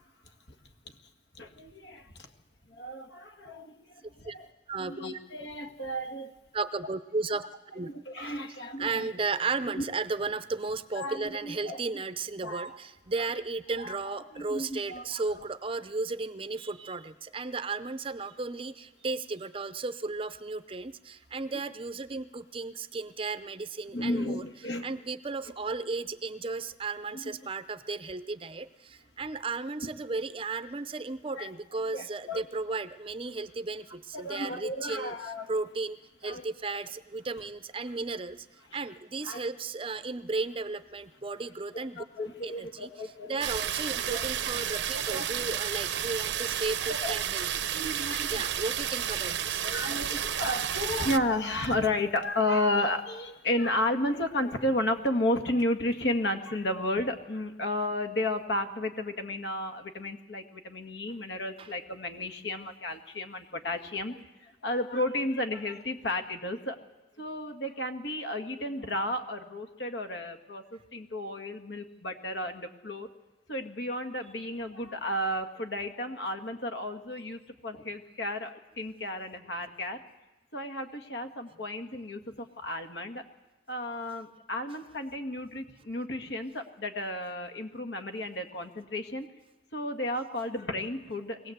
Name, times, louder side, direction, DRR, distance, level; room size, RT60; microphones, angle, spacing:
voice 1, 1.4-2.0 2.7-3.7 4.2-4.5 4.8-6.3 7.9-9.1 9.8-9.9 11.0-11.8 12.4-12.8 13.2-13.3 13.8-15.2 21.5-21.6 23.9-24.9 27.1-27.4 31.3-31.5 31.9-32.4 34.1-35.5 36.2-36.4 36.7-36.8 39.2-39.4 41.7-43.4 44.1-44.2 44.9-45.6 46.8-47.2 47.7-48.4 49.6-64.1 64.6-66.8 67.2-73.1 73.5-80.0 80.5-83.2 83.7-89.3 89.7-91.5, left 1 dB, 70° left, 5 dB, 1.9 m, -33 dB
voice 2, 6.5-7.4 7.7-7.9 8.6-24.4 24.8-38.5 38.7-42.0 42.4-42.9 43.3-47.8 48.3-49.7 61.6-61.7, right 3 dB, 30° right, 12 dB, 0.6 m, -35 dB
sound 1, 43.4-51.2, right 9 dB, 75° right, 0.8 m, -31 dB
22.5 x 17.5 x 8.0 m, 1.1 s
head